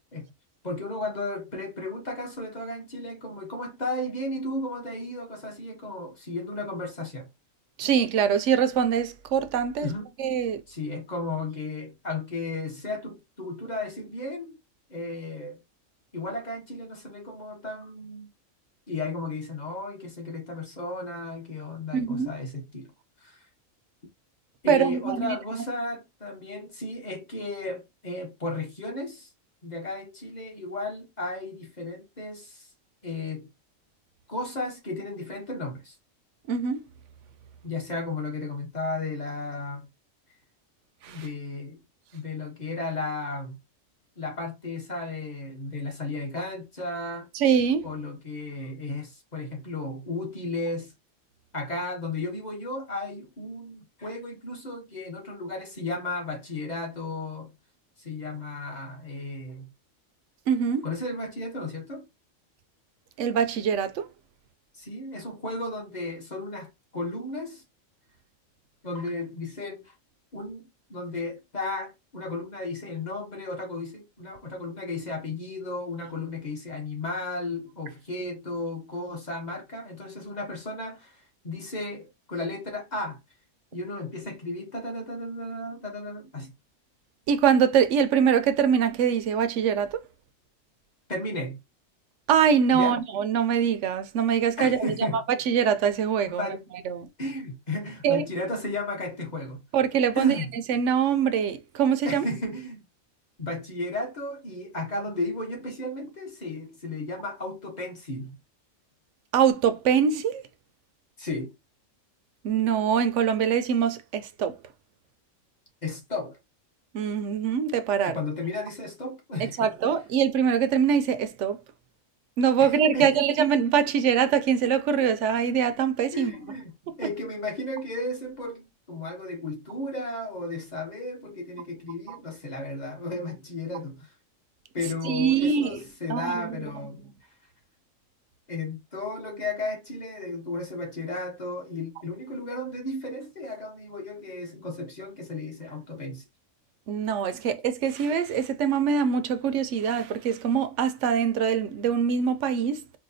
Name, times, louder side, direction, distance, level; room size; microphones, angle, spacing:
voice 1, 0.6-7.3 9.8-10.1 10.7-14.6 14.9-15.6 16.1-18.3 18.9-22.9 23.2-23.4 24.6-29.3 29.6-32.7 33.0-33.5 34.3-35.9 37.6-39.9 41.1-41.8 42.1-43.6 44.2-47.3 47.8-50.9 51.5-57.5 58.0-59.7 60.8-62.1 64.8-67.6 68.8-69.9 70.3-83.2 83.7-86.5 91.1-91.6 92.7-93.0 94.6-95.2 96.3-96.6 97.2-99.6 100.1-100.5 102.0-102.8 103.4-108.4 111.2-111.5 115.8-116.4 118.0-119.7 122.6-123.3 126.1-126.7 127.0-134.1 134.7-137.0 138.5-146.2, left 2 dB, 35° left, 1.0 m, -34 dB
voice 2, 7.8-9.9 10.2-10.6 21.9-22.3 24.7-25.4 36.5-36.8 41.0-41.3 47.3-47.9 60.5-60.9 63.2-64.1 87.3-90.0 92.3-95.1 95.5-96.4 96.9-97.1 98.0-98.2 99.7-100.4 100.7-102.3 109.3-110.4 112.4-114.5 116.9-118.1 119.6-121.6 122.4-126.3 135.0-135.8 136.1-136.4 146.9-153.0, right 7 dB, 70° right, 0.8 m, -23 dB
4.7 x 2.2 x 2.6 m
omnidirectional pair, 1.4 m